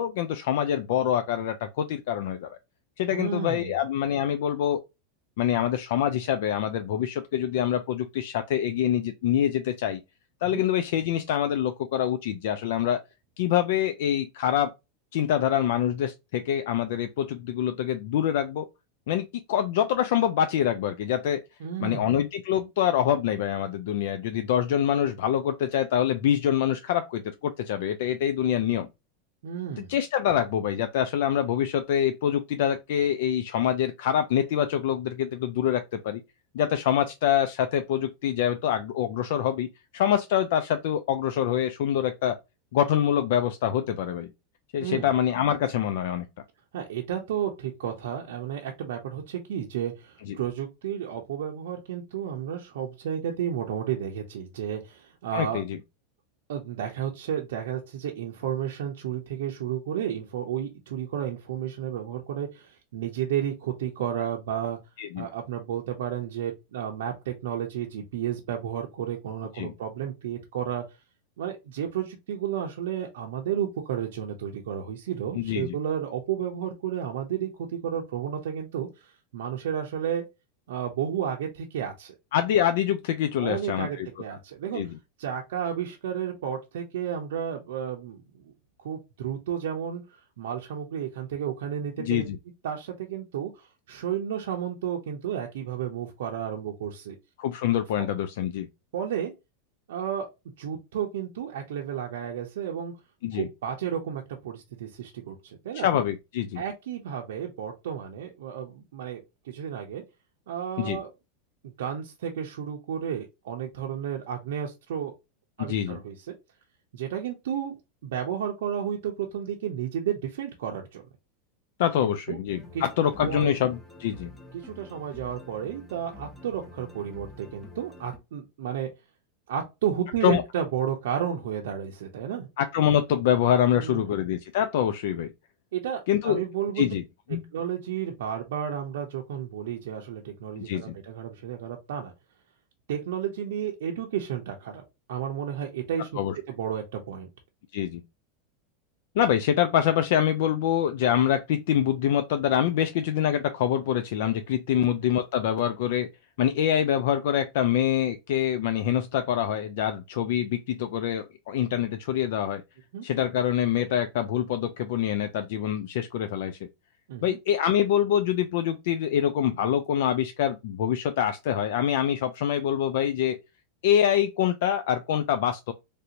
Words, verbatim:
কিন্তু সমাজের বড় আকারের একটা ক্ষতির কারণ হয়ে দাঁড়ায়। সেটা কিন্তু ভাই হুম। আ মানে আমি বলব মানে আমাদের সমাজ হিসাবে আমাদের ভবিষ্যৎকে যদি আমরা প্রযুক্তির সাথে এগিয়ে নিয়ে যে নিয়ে যেতে চাই, তাহলে কিন্তু ভাই সেই জিনিসটা আমাদের লক্ষ্য করা উচিত যে আসলে আমরা কিভাবে এই খারাপ চিন্তাধারার মানুষদের থেকে আমাদের এই প্রযুক্তিগুলো থেকে দূরে রাখবো। মানে কি ক যতটা সম্ভব বাঁচিয়ে রাখবো আরকি। যাতে মানে হুম। অনৈতিক লোক তো আর অভাব নাই ভাই আমাদের দুনিয়ায়। যদি দশ জন মানুষ ভালো করতে চায় তাহলে বিশ জন মানুষ খারাপ কইতে করতে চাবে। এটা এটাই দুনিয়ার নিয়ম। হুম। তো চেষ্টাটা রাখবো ভাই যাতে আসলে আমরা ভবিষ্যতে এই প্রযুক্তিটাকে এই সমাজের খারাপ নেতিবাচক লোকদেরকে একটু দূরে রাখতে পারি। যাতে সমাজটার সাথে প্রযুক্তি যেহেতু আগ অগ্রসর হবেই, সমাজটাও তার সাথেও অগ্রসর হয়ে সুন্দর একটা গঠনমূলক ব্যবস্থা হতে পারে ভাই। সে হুম। সেটা মানে আমার কাছে মনে হয় অনেকটা। হ্যাঁ, এটা তো ঠিক কথা। আ মানে একটা ব্যাপার হচ্ছে কি যে, জি। প্রযুক্তির অপব্যবহার কিন্তু আমরা সব জায়গাতেই মোটামুটি দেখেছি যে, আ অনেকটাই জি। আ দেখা হচ্ছে দেখা যাচ্ছে যে ইনফরমেশন চুরি থেকে শুরু করে ইনফো ওই চুরি করা ইনফরমেশন এর ব্যবহার করে নিজেদেরই ক্ষতি করা বা জি, জি, আ আপনার বলতে পারেন যে আ ম্যাপ টেকনোলজি, জিপিএস ব্যবহার করে কোন না জি। কোন প্রবলেম ক্রিয়েট করা। মানে যে প্রযুক্তিগুলো আসলে আমাদের উপকারের জন্য তৈরি করা হইছিল, জি, জি। সেগুলার অপব্যবহার করে আমাদেরই ক্ষতি করার প্রবণতা কিন্তু মানুষের আসলে আ বহু আগে থেকে আছে। আদি আদি যুগ থেকেই চলে আসছে অনেক আগে আমাদের এই থেকে প্রথা। আছে। জি, দেখুন, জি। চাকা আবিষ্কারের পর থেকে আমরা আম খুব দ্রুত যেমন মাল সামগ্রী এখান থেকে ওখানে নিতে জি, জি। পেরেছি, তার সাথে কিন্তু সৈন্য সামন্তও কিন্তু একইভাবে মুভ করা আরম্ভ করছে। খুব সুন্দর ফ পয়েন্টটা ধরছেন। জি, ফলে আ যুদ্ধ কিন্তু এক লেভেল আগায়া গেছে এবং জি। খুব বাজে রকম একটা পরিস্থিতির সৃষ্টি করছে। তাই না? স্বাভাবিক। জি, জি, একইভাবে বর্তমানে আ আ মানে কিছুদিন আগে আ জি, গানস থেকে শুরু করে অনেক ধরনের আগ্নেয়াস্ত্র জি, জি। আবিষ্কার হইছে। যেটা কিন্তু ব্যবহার করা হইতো প্রথম দিকে নিজেদের ডিফেন্ড করার জন্য। তা তো কিন্তু অবশ্যই। জি। কিছুটা আত্মরক্ষার সময় জন্যই সব জি, জি। কিছুটা সময় যাওয়ার পরেই তা আত্মরক্ষার পরিবর্তে কিন্তু আত মানে আত্মহুতির আক্রম একটা বড় কারণ হয়ে দাঁড়াইছে, তাই না? আক্রমণাত্মক ব্যবহার আমরা শুরু হুম। করে দিয়েছি। তা তো অবশ্যই ভাই। এটা কিন্তু আমি বলব জি, যে জি। হুম, টেকনোলজির বারবার আমরা যখন বলি যে আসলে টেকনোলজি জি, জি। খারাপ, এটা খারাপ, সেটা খারাপ, তা না। টেকনোলজি নিয়ে এডুকেশনটা খারাপ। আমার মনে হয় এটাই তা তো সবচাইতে অবশ্যই। বড় একটা পয়েন্ট। জি, জি। না ভাই, সেটার পাশাপাশি আমি বলব যে আমরা কৃত্রিম বুদ্ধিমত্তার দ্বারা আমি বেশ কিছুদিন আগে একটা খবর পড়েছিলাম যে কৃত্রিম বুদ্ধিমত্তা ব্যবহার করে মানে এআই ব্যবহার করে একটা মেয়েকে মানে হেনস্থা করা হয়। যার ছবি বিকৃত করে ইন্টারনেটে ছড়িয়ে দেওয়া হয়। হু, হু, সেটার কারণে মেয়েটা একটা ভুল পদক্ষেপও নিয়ে নেয়। তার জীবন শেষ করে ফেলায় সে। হু, ভাই হু, এ আমি বলব যদি প্রযুক্তির এরকম ভালো কোনো আবিষ্কার ভবিষ্যতে আসতে হয়, আমি আমি সবসময় বলব ভাই যে এআই কোনটা আর কোনটা বাস্তব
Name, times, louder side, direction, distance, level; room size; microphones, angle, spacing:
voice 1, 0.0-2.6 3.0-4.8 5.4-10.0 10.4-13.0 13.4-14.7 15.1-18.7 19.1-21.4 21.8-28.9 29.9-36.2 36.5-39.7 39.9-42.4 42.7-44.3 44.7-46.3 50.3-50.4 55.3-55.8 65.0-65.3 69.5-69.7 75.3-75.7 82.3-84.1 84.7-84.9 92.0-92.4 97.4-98.7 103.2-103.5 105.7-106.6 110.8-111.0 115.6-116.0 121.8-124.3 130.2-130.4 132.6-135.3 136.1-136.4 136.8-137.0 137.3-137.4 140.6-140.9 146.2-146.3 147.7-148.0 149.2-156.1 156.4-162.6 163.0-166.6 167.2-173.4 173.8-175.7, left 10 dB, 70° left, 0.3 m, -25 dB
voice 2, 3.1-3.7 10.5-10.6 21.6-22.1 29.4-29.9 44.8-45.1 46.7-55.6 56.5-64.8 65.2-70.8 71.4-80.2 80.7-82.1 83.4-84.8 85.2-88.4 88.8-92.2 92.6-97.2 98.0-98.1 98.9-99.3 99.9-100.3 100.6-102.9 103.3-105.9 106.6-110.0 110.5-111.1 111.6-115.1 115.6-116.3 116.9-121.0 122.0-122.4 122.7-122.8 123.2-123.5 124.5-128.9 129.5-132.5 133.7-134.2 135.7-136.9 137.5-142.1 142.9-144.8 145.1-146.1 146.5-147.3 162.9-163.1 167.1-167.4, right 9 dB, 80° right, 0.6 m, -32 dB
sound 1, 122.5-128.2, left 2 dB, 15° left, 1.0 m, -47 dB
3.3 x 2.6 x 2.8 m
supercardioid pair, 130°, 0 cm